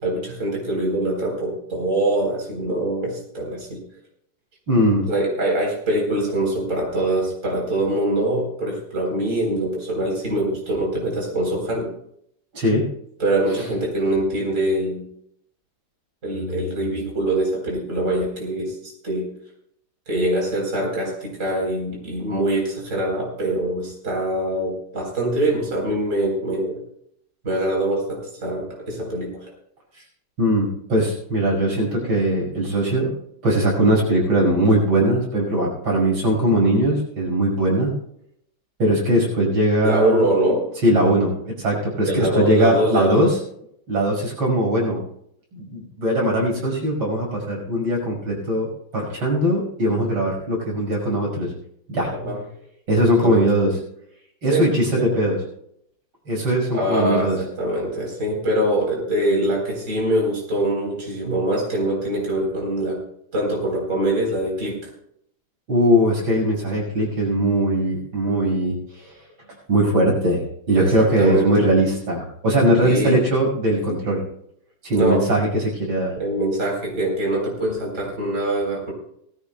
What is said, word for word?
hay mucha gente que lo idolatra por todo, así, no es tan así. Mm. Hay, hay, hay películas que no son para todas, para todo el mundo. Por ejemplo, a mí, en lo personal, sí me gustó No te metas con Sohan, Sí. pero hay mucha gente que no entiende el, el, el ridículo de esa película, vaya, que es este, que llega a ser sarcástica y, y muy exagerada, pero está bastante bien. O sea, a mí me, me, me agradó bastante esa, esa película. Mm, pues mira, yo siento que El Socio, pues se sacó unas películas muy buenas. Por ejemplo, a- para mí Son como niños, es muy buena, pero es que después La llega, uno, ¿no? sí, la uno, exacto, pero es que La después dos, la llega dos la ya no. dos. La dos es como, bueno, voy a llamar a mi socio, vamos a pasar un día completo parchando y vamos a grabar lo que es un día con nosotros. Ya, Ajá, esos son como mis exacto. dos. Eso y Sí. chistes de pedos. Eso es, son como mis Ah, dos. exactamente, sí, pero de la que sí me gustó muchísimo más, que no tiene que ver con la, tanto con la comedia, es la de Click. Uh, es que el mensaje de Click es muy, muy, muy fuerte. Y yo creo que es muy Exactamente. realista. O sea, no es realista el Y hecho del control, sino el no, mensaje que se quiere dar. el mensaje que, que no te puedes saltar nada,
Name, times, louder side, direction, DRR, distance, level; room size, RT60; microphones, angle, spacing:
voice 1, 0.0-3.8 5.0-11.9 13.2-15.1 16.2-19.3 20.1-26.8 27.4-29.5 39.8-40.6 42.1-43.2 52.1-52.4 53.2-53.5 54.5-54.7 55.0-55.1 56.7-63.0 63.3-64.8 70.8-71.5 72.8-73.2 74.9-75.3 76.1-78.9, right 1 dB, 35° right, -1 dB, 4.5 m, -23 dB
voice 2, 4.7-5.0 12.5-12.9 30.4-33.2 33.4-37.9 38.8-40.2 40.8-43.4 43.9-45.0 45.5-51.5 51.9-52.1 52.9-53.7 54.4-55.4 56.3-57.4 65.7-69.1 69.7-74.2 74.8-76.1, right 1 dB, 80° right, -2 dB, 6.1 m, -20 dB
18.5 x 16.0 x 2.3 m, 0.72 s
omnidirectional pair, 2.2 m